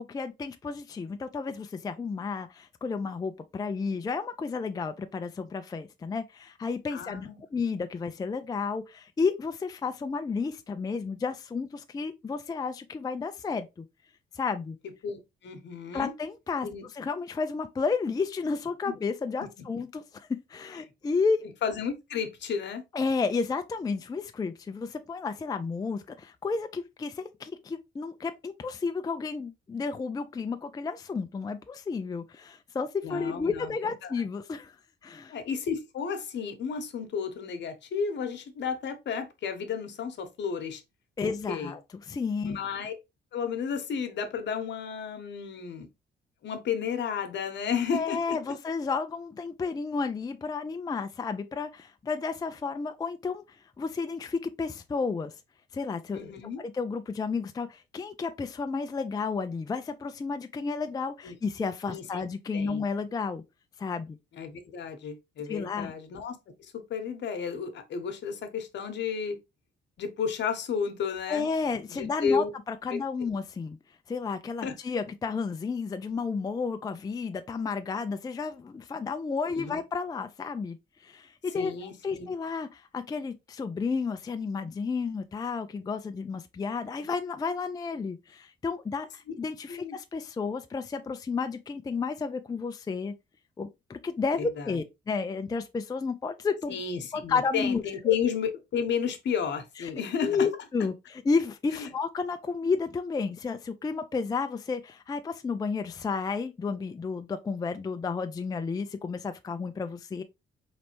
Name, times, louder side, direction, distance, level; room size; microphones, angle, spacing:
voice 1, 0.0-13.9 14.4-14.8 15.9-16.7 16.9-21.4 22.9-34.8 35.0-35.4 41.2-42.6 47.9-53.4 53.8-55.3 55.7-56.3 56.6-63.4 63.8-64.2 65.5-65.9 71.3-73.8 74.1-80.8 81.0-93.1 93.6-96.8 97.1-97.8 99.8-99.9 100.2-110.2, left 4 dB, 20° left, 0.4 m, -32 dB
voice 2, 6.9-7.4 15.0-16.1 16.6-16.8 18.9-19.0 21.6-22.8 33.0-34.1 35.3-40.8 41.2-41.7 42.4-42.9 43.3-45.9 46.4-48.4 56.1-56.6 61.2-61.4 61.9-62.3 62.5-62.8 64.3-69.4 70.0-71.5 71.9-72.5 72.9-73.0 74.6-74.7 79.6-79.8 81.5-82.3 89.7-90.0 94.4-94.7 96.7-100.5 101.7-101.9, left 6 dB, 65° left, 1.0 m, -32 dB
4.0 x 3.2 x 3.0 m
cardioid pair, 90°, 20 cm